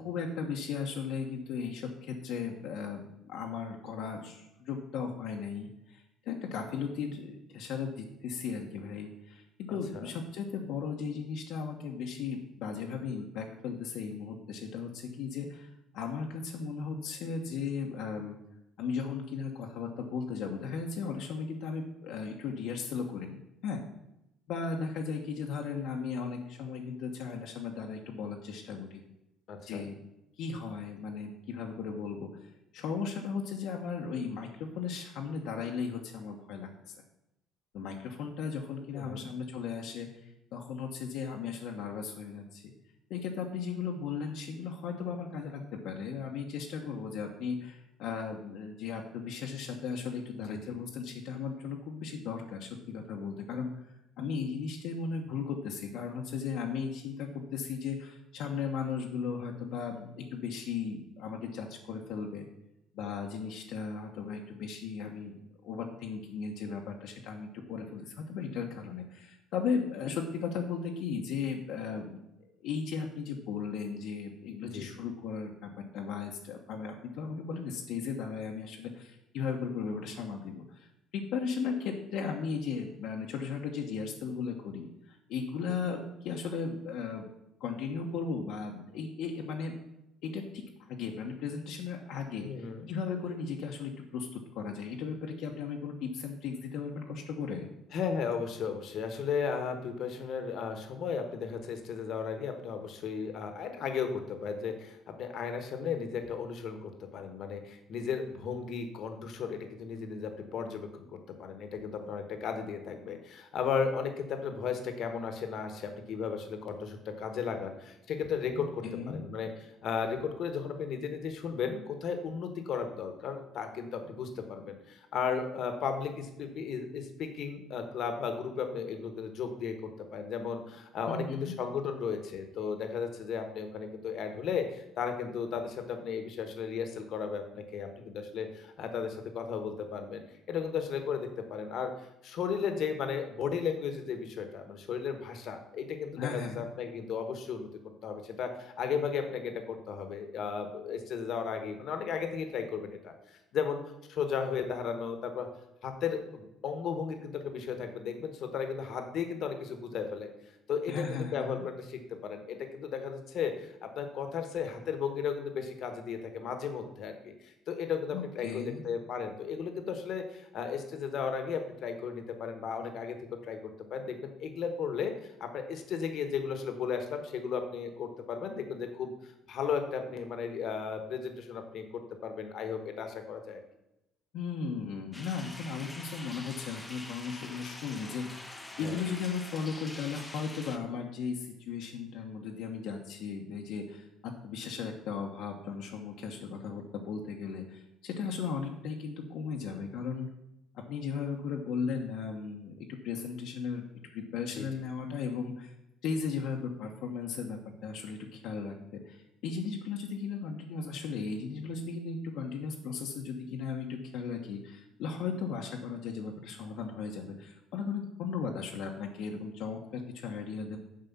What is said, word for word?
খুব একটা বেশি আসলে কিন্তু এইসব ক্ষেত্রে আ আমার করার সুযোগটাও হয় নাই। এটা একটা গাফিলতির খেসারত দিতেছি আরকি ভাই। কিন্তু আচ্ছা, সবচাইতে বড় যে জিনিসটা আমাকে বেশি বাজেভাবে ইমপ্যাক্ট ফেলতেছে এই মুহূর্তে সেটা হচ্ছে কি যে, আমার কাছে মনে হচ্ছে যে আম আমি যখন কিনা কথাবার্তা বলতে যাবো, দেখা যাচ্ছে অনেক সময় কিন্তু আমি আ একটু রিহার্সাল ও করে নিই। হ্যাঁ? বা দেখা যায় কি যে ধরেন আমি অনেক সময় কিন্তু হচ্ছে আয়নার সামনে দাঁড়ায় একটু বলার চেষ্টা করি। আচ্ছা, যে কি হয়? মানে কিভাবে করে বলবো? সমস্যাটা হচ্ছে যে আমার ওই মাইক্রোফোনের সামনে দাঁড়াইলেই হচ্ছে আমার ভয় লাগতেছে। তো মাইক্রোফোনটা যখন কিনা হু, হু। আমার সামনে চলে আসে, তখন হচ্ছে যে আমি আসলে নার্ভাস হয়ে যাচ্ছি। তো এক্ষেত্রে আপনি যেগুলো বললেন সেগুলো হয়তোবা আমার কাজে লাগতে পারে। আমি চেষ্টা করব যে আপনি আ যে আত্মবিশ্বাসের সাথে আসলে একটু জি, দাঁড়াইতে জি। বলছেন সেটা আমার জন্য খুব বেশি দরকার সত্যি কথা বলতে। কারণ আমি এই জিনিসটাই মনে হয় ভুল করতেছি। কারণ হচ্ছে যে আমি চিন্তা করতেছি যে সামনের মানুষগুলো হয়তোবা একটু বেশি আমাকে জাজ করে ফেলবে বা জিনিসটা হয়তোবা একটু বেশি আমি ওভার থিংকিং এর যে ব্যাপারটা সেটা আমি একটু করে ফেলতেছি হয়তোবা এটার কারণে। তবে আ সত্যি কথা বলতে কি যে আ এই যে আপনি যে বললেন যে এগুলো জি, যে শুরু করার ব্যাপারটা বা স্টা আমি আপনি তো আমাকে বললেন স্টেজে দাঁড়ায় আমি আসলে কিভাবে করে পুরো ব্যাপারটা সামাল দিব। প্রিপারেশন এর ক্ষেত্রে আমি এই যে মানে ছোট, ছোট যে রিহার্সাল গুলো করি, এইগুলা কি আসলে আ কন্টিনিউ করব বা এই এ মানে এটার ঠিক আগে মানে প্রেজেন্টেশন এর আগে হু, হু। কিভাবে করে নিজেকে আসলে একটু প্রস্তুত করা যায়? এটার ব্যাপারে কি আপনি আমাকে কোন টিপস অ্যান্ড ট্রিকস দিতে পারবেন কষ্ট করে? হ্যাঁ, হ্যাঁ, অবশ্যই, অবশ্যই। আসলে আ প্রিপারেশন এর আ সময় আপনি দেখা যাচ্ছে স্টেজে যাওয়ার আগে আপনি অবশ্যই আ এট আগেও করতে পারেন যে আপনি আয়নার সামনে নিজে একটা অনুসরণ করতে পারেন। মানে নিজের ভঙ্গি, কণ্ঠস্বর এটা কিন্তু নিজে, নিজে আপনি পর্যবেক্ষণ করতে পারেন। এটা কিন্তু আপনার অনেকটা কাজে দিয়ে থাকবে। আবার অনেক ক্ষেত্রে আপনার ভয়েসটা কেমন আসে না আসে, আপনি কিভাবে আসলে কণ্ঠস্বরটা কাজে লাগান, সেক্ষেত্রে রেকর্ড করতে হুম, পারেন। মানে আ রেকর্ড করে যখন আপনি নিজে, নিজে শুনবেন কোথায় উন্নতি করার দরকার তা কিন্তু আপনি বুঝতে পারবেন। আর আ পাবলিক স্পিপি ই স্পিকিং আ ক্লাব বা গ্রুপে আপনি এগুলোতে যোগ দিয়ে করতে পারেন। যেমন আ হুম, অনেক হুম। কিন্তু সংগঠন রয়েছে। তো দেখা যাচ্ছে যে আপনি ওখানে কিন্তু এড হলে তারা কিন্তু তাদের সাথে আপনি এই বিষয়ে আসলে রিহার্সাল করাবে আপনাকে। আপনি কিন্তু আসলে আ তাদের সাথে কথাও বলতে পারবেন। এটা কিন্তু আসলে করে দেখতে পারেন। আর শরীরের যে মানে বডি ল্যাঙ্গুয়েজ এর যে বিষয়টা মানে শরীরের ভাষা, এটা কিন্তু হ্যাঁ, দেখা হ্যাঁ। যাচ্ছে আপনাকে কিন্তু অবশ্যই উন্নতি করতে হবে। সেটা আগেভাগে আপনাকে এটা করতে হবে। আ স্টেজে যাওয়ার আগেই মানে অনেক আগে থেকেই ট্রাই করবেন এটা। যেমন সোজা হয়ে দাঁড়ানো, তারপর হাতের অ অঙ্গভঙ্গির কিন্তু একটা বিষয় থাকবে। দেখবেন শ্রোতারা কিন্তু হাত দিয়ে কিন্তু অনেক কিছু বুঝায় ফেলে। তো এটা হ্যাঁ, কিন্তু হ্যাঁ, হ্যাঁ, ব্যবহার হ্যাঁ। করাটা শিখতে পারেন। এটা কিন্তু দেখা যাচ্ছে আপনার কথার চেয়ে হাতের ভঙ্গিটাও কিন্তু বেশি কাজে দিয়ে থাকে মাঝে মধ্যে আরকি। তো এটাও কিন্তু আপনি ট্রাই ওকে। করে দেখতে পারেন। তো এগুলো কিন্তু আসলে আ স্টেজে যাওয়ার আগে আপনি ট্রাই করে নিতে পারেন বা অনেক আগে থেকেও ট্রাই করতে পারেন। দেখবেন এগুলা করলে আপনার স্টেজে গিয়ে যেগুলো আসলে বলে আসলাম সেগুলো আপনি করতে পারবেন। দেখবেন যে খুব ভালো একটা আপনি মানে আ প্রেজেন্টেশন আপনি করতে পারবেন। I hope এটা আশা করা যায় আরকি। হুম, না আসলে আমার কাছে মনে হচ্ছে আপনার পরামর্শগুলো শুনে যে হ্যাঁ, এগুলো যদি আমি ফলো করি তাহলে হয়তোবা আমার যে সিচুয়েশনটার মধ্যে দিয়ে আমি যাচ্ছি, এই যে আত্মবিশ্বাসের একটা অভাব জনসম্মুখে আসলে কথাবার্তা বলতে গেলে, সেটা আসলে অনেকটাই কিন্তু কমে যাবে। কারণ আপনি যেভাবে করে বললেন আম একটু প্রেজেন্টেশন এর একটু জি, প্রিপারেশন এর জি। নেওয়াটা এবং স্টেজে যেভাবে করে পারফরম্যান্স এর ব্যাপারটা আসলে একটু খেয়াল রাখতে। এই জিনিসগুলো যদি কিনা কন্টিনিউয়াস আসলে এই জিনিসগুলো যদি কিনা একটু কন্টিনিউয়াস প্রসেস এ যদি কিনা আমি একটু খেয়াল রাখি, তাহলে হয়তোবা আশা করা যায় যে ব্যাপারটা সমাধান হয়ে যাবে। অনেক, অনেক ধন্যবাদ আসলে আপনাকে এরকম চমৎকার কিছু আইডিয়া দে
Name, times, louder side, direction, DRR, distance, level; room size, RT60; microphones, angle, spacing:
voice 1, 0.0-18.4 18.8-23.8 24.5-29.0 29.7-30.0 30.4-36.9 37.7-42.6 43.1-62.5 62.9-65.3 65.6-72.2 72.6-80.9 81.1-87.3 87.6-89.8 90.2-90.6 90.9-97.7 118.6-119.3 131.1-131.5 146.2-146.7 160.9-161.7 168.1-168.9 184.3-200.3 200.8-203.8 204.1-205.7 206.0-220.8, left 5 dB, 70° left, 1 dB, 1.0 m, -36 dB
voice 2, 29.5-29.8 38.9-39.2 50.5-50.6 74.6-74.9 92.4-92.9 97.9-119.5 119.8-147.7 148.0-153.1 153.5-153.8 154.1-155.5 155.8-160.3 160.7-175.1 175.4-183.6 188.7-189.0 204.4-204.7, left 6 dB, 55° left, 7 dB, 1.2 m, -35 dB
sound 1, 185.1-190.8, left 2 dB, 10° left, 0.7 m, -45 dB
7.6 x 4.8 x 7.0 m, 0.87 s
cardioid pair, 145°, 0 cm